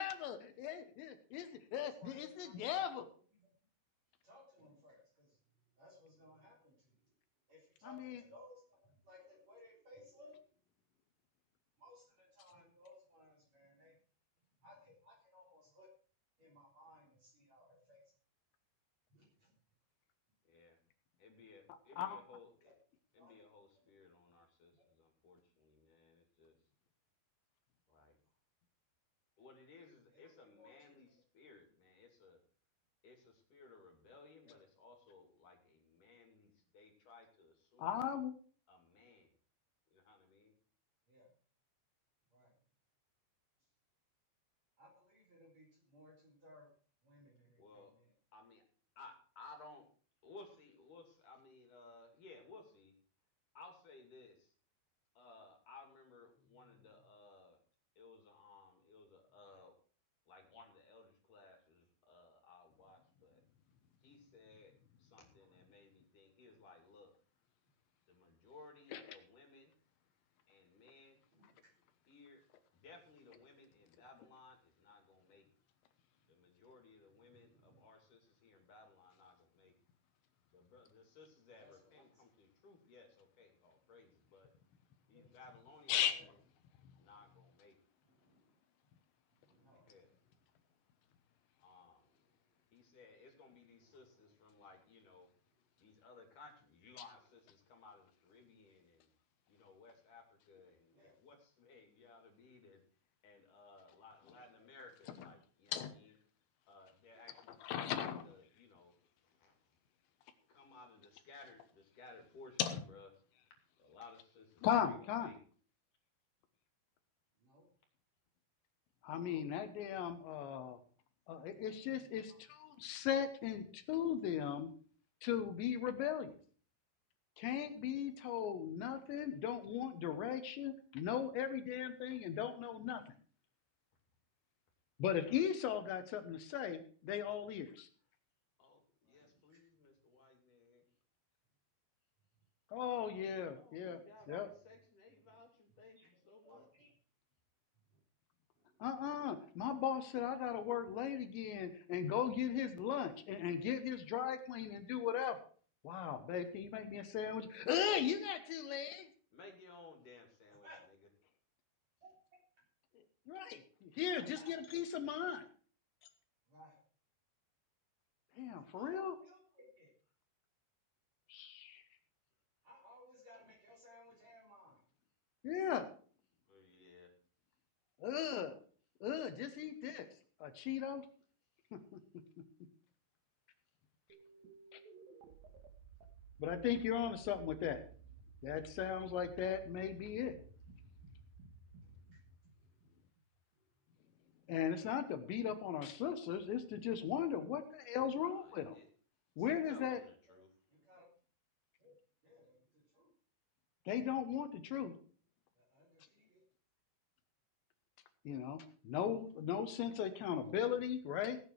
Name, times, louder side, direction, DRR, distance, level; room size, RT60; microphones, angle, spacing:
voice 1, 0.0-3.0 7.8-8.2 22.0-22.2 37.8-38.3 68.9-69.2 85.9-86.2 105.2-105.3 105.7-105.9 107.5-108.2 112.6-112.8 114.6-115.3 119.0-120.8 121.3-124.7 125.2-126.3 127.4-133.0 135.0-137.9 142.7-144.0 144.3-144.5 148.8-155.4 155.8-159.1 163.3-165.4 168.4-169.1 171.3-171.8 175.4-175.9 178.0-178.6 179.0-180.1 180.4-181.1 181.7-182.0 184.7-184.8 186.4-187.8 188.4-190.4 194.5-198.8 199.4-200.0 203.9-204.9 208.3-211.4, left 9 dB, 80° left, 9 dB, 3.3 m, -38 dB
voice 2, 1.7-3.1 3.4-3.5 4.2-5.4 5.8-7.0 7.5-10.4 11.8-13.9 14.6-15.9 16.4-18.0 19.1-19.5 22.6-22.8 23.2-23.4 23.8-23.9 30.1-31.2 34.0-34.1 34.4-34.6 41.1-41.3 42.3-42.5 44.8-46.7 47.0-48.1 56.4-57.0 65.4-65.5 71.3-71.7 74.0-74.2 77.1-77.8 81.4-82.0 85.1-85.3 86.2-86.3 88.0-88.5 89.4-90.1 91.8-92.3 93.8-94.3 97.2-97.3 100.9-101.2 104.5-104.7 117.4-117.7 119.1-119.6 121.4-122.4 139.0-139.6 144.1-144.8 145.2-145.4 145.7-146.1 146.4-146.9 147.9-148.0 148.6-148.9 160.5-160.8 162.0-162.2 164.1-164.5 166.5-166.8 168.7-169.9 172.6-174.8 191.8-192.2 192.5-192.9 199.4-199.9 200.3-200.4 200.7-201.1 201.8-201.9 202.2-203.1 205.5-206.4, left 1 dB, 40° right, -3 dB, 4.5 m, -62 dB
voice 3, 21.2-22.7 23.1-26.5 27.9-28.1 29.4-31.1 31.3-32.4 33.0-38.0 38.7-39.3 39.9-40.5 47.6-47.9 48.3-48.6 49.0-49.9 50.2-52.9 53.6-54.4 55.2-57.6 58.0-59.7 60.3-63.4 64.0-64.7 65.0-67.1 68.1-69.7 70.5-71.2 72.1-72.4 72.7-75.4 76.3-79.7 80.5-84.5 85.1-86.0 87.0-87.7 89.9-90.1 91.6-92.0 92.7-95.3 95.8-99.1 99.5-100.9 101.2-102.8 103.2-106.1 106.7-108.9 109.4-109.5 110.5-112.6 112.9-113.1 113.8-115.4 138.6-140.8 143.0-143.3 143.6-146.7 159.3-160.7 176.5-177.1 198.3-198.9 199.7-200.5, left 3 dB, 50° left, 3 dB, 3.7 m, -60 dB
sound 1, 184.1-193.4, right 4 dB, 60° right, 2.9 m, -57 dB
16.5 x 8.9 x 4.7 m, 0.43 s
omnidirectional pair, 5.1 m